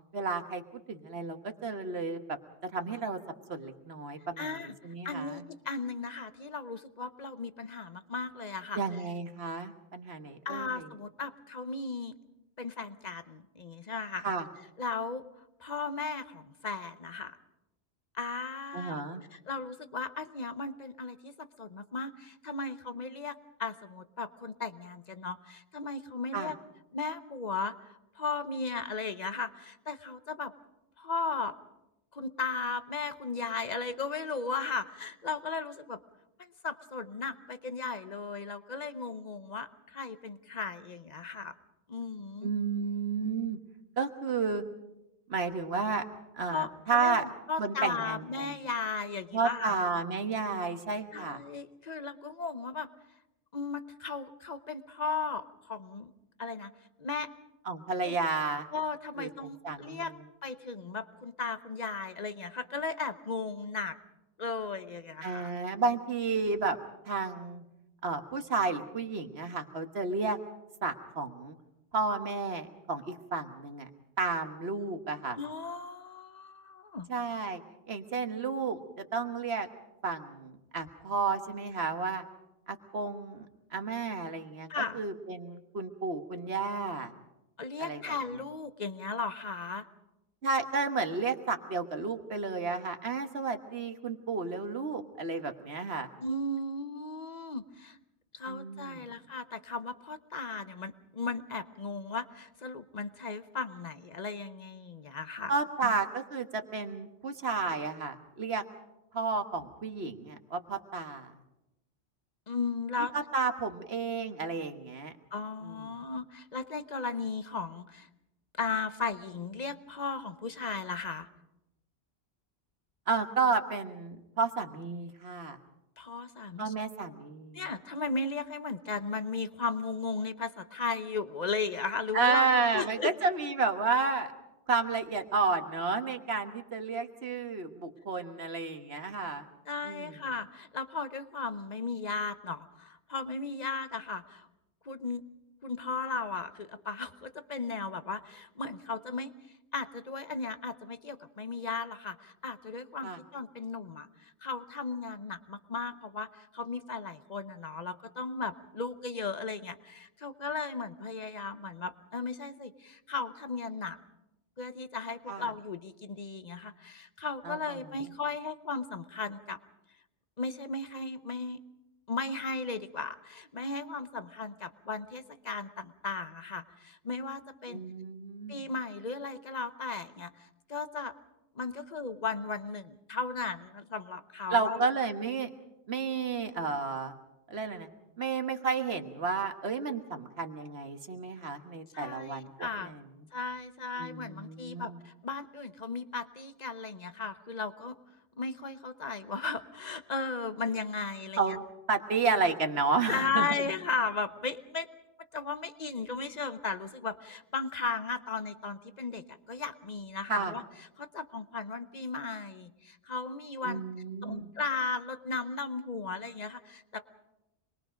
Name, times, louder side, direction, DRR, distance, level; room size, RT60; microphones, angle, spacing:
voice 1, 0.1-0.6 0.9-2.2 2.6-3.2 3.5-5.4 8.7-10.9 14.2-14.5 18.7-19.2 26.3-26.5 42.4-43.6 44.0-44.6 45.3-46.0 46.3-47.2 47.6-48.6 49.3-51.4 57.7-58.7 59.2-60.2 65.2-66.8 67.0-67.6 68.0-70.4 70.8-71.6 71.9-73.9 74.2-75.4 77.1-77.6 77.9-78.8 79.1-79.7 80.0-82.2 82.7-87.1 87.8-88.0 90.4-96.1 98.5-99.1 105.5-108.6 109.1-111.3 113.1-115.1 115.6-115.9 123.1-125.6 126.6-127.7 132.1-134.3 134.7-139.5 139.8-140.2 153.0-153.2 165.3-165.5 167.4-167.9 177.7-178.7 184.5-185.5 185.9-187.1 187.5-187.9 188.2-193.0 194.0-195.0 201.4-203.5 210.3-210.5 213.6-214.5, right 4 dB, 75° right, 7 dB, 1.7 m, -32 dB
voice 2, 4.4-4.7 5.0-8.8 10.4-12.1 12.6-14.3 14.8-15.2 15.6-17.4 18.1-19.0 19.3-26.6 26.9-30.5 31.0-31.5 32.1-36.0 36.4-41.5 41.9-42.5 46.5-49.8 51.1-52.9 53.5-56.1 56.4-56.7 57.0-57.3 58.1-58.2 58.7-60.1 60.4-64.0 64.4-65.5 75.3-77.1 84.7-85.0 87.6-89.9 96.2-98.0 98.3-105.5 105.8-106.0 112.5-113.1 115.3-118.1 118.6-121.3 126.0-126.7 127.5-132.5 132.7-133.1 139.7-144.5 144.8-145.2 145.6-149.3 149.7-164.0 164.6-169.6 170.4-171.6 172.1-177.8 178.5-181.1 181.5-184.8 191.9-192.9 193.3-197.9 198.4-201.6 203.1-204.9 205.3-210.6 211.0-213.8 214.2-217.0, left 4 dB, 45° left, 11 dB, 0.9 m, -36 dB
26.5 x 21.5 x 5.1 m, 0.90 s
omnidirectional pair, 1.1 m